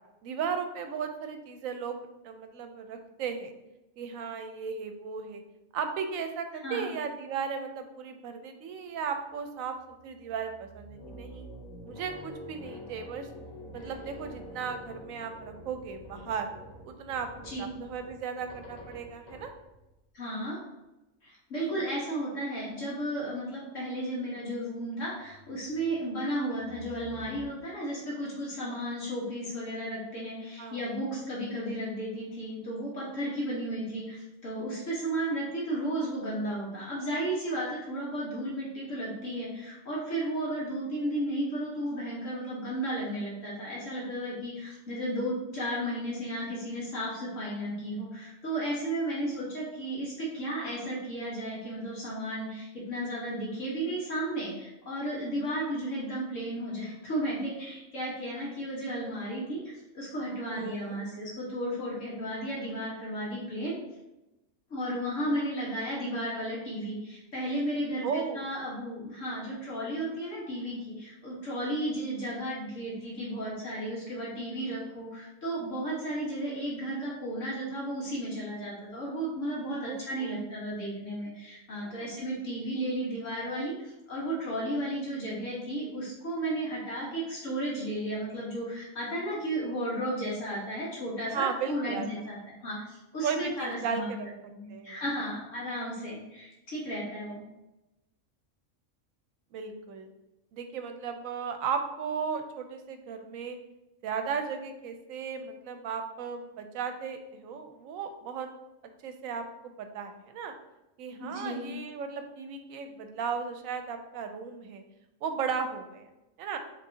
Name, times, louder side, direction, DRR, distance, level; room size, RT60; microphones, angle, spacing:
voice 1, 0.2-2.0 2.2-3.5 4.0-5.4 5.7-11.4 11.8-13.3 13.7-16.5 16.8-17.3 17.6-19.5 21.6-21.7 30.6-30.8 60.5-61.0 68.0-68.4 79.9-80.6 81.8-82.1 91.2-92.1 93.2-94.3 94.7-95.0 99.5-100.1 100.5-103.6 104.0-108.5 109.0-110.5 111.0-114.8 115.2-116.1 116.4-116.6, right 6 dB, 85° right, 7 dB, 1.0 m, -35 dB
sound 1, 9.8-19.9 25.2-25.9 26.6-27.5, equal, 85° left, 1.3 m, -47 dB
voice 2, 20.1-20.6 21.2-63.7 64.7-94.2 94.5-97.4 111.2-111.7, right 1 dB, 70° left, -6 dB, 1.7 m, -34 dB
5.3 x 3.4 x 2.7 m, 0.95 s
omnidirectional pair, 1.4 m